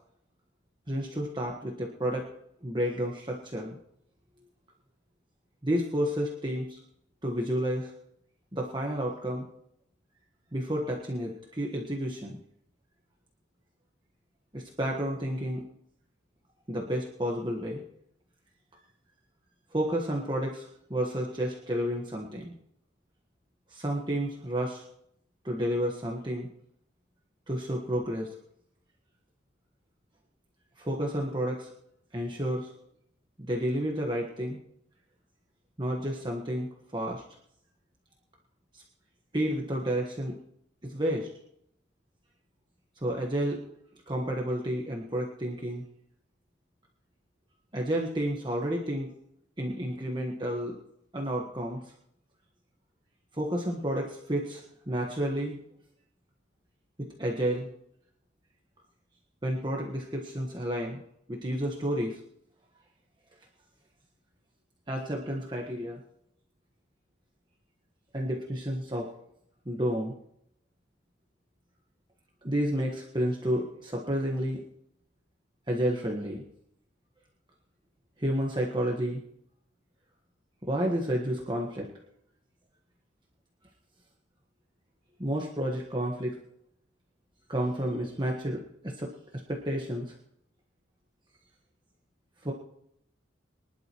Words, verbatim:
tends to start with a product breakdown structure. This forces teams to visualize the final outcome before touching execu- execution. It's background thinking in the best possible way. Focus on products versus just delivering something. Some teams rush to deliver something to show progress. Focus on products ensures they deliver the right thing, not just something fast. Speed without direction is waste. So, agile compatibility and product thinking. Agile teams already think in incremental and outcomes. Focus on products fits naturally with agile when product descriptions align with user stories, acceptance criteria, and definitions of DOM. These makes Prince two surprisingly agile friendly. Human psychology. Why this reduce conflict? Most project conflicts come from mismatched accept- expectations. Fo-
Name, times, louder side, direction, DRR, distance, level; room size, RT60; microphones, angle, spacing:
voice 1, 0.9-2.3 2.6-3.8 5.6-6.8 7.2-7.9 8.5-9.4 10.5-12.4 14.5-15.6 16.7-17.8 19.7-22.5 23.7-24.8 25.4-26.5 27.5-28.3 30.8-31.7 32.1-32.7 33.4-34.6 35.8-37.2 38.7-38.8 39.3-40.3 40.8-41.3 43.0-43.7 44.1-45.8 47.7-49.1 49.6-50.8 51.1-51.9 53.3-55.6 57.0-57.7 59.4-61.0 61.3-62.2 64.9-66.0 68.1-69.1 69.6-70.1 72.4-74.6 75.7-76.4 78.2-79.2 80.6-81.9 85.2-86.3 87.5-90.1 92.4-92.5, equal, 25° right, -1 dB, 1.5 m, -31 dB
24.0 x 11.5 x 3.1 m, 0.73 s
head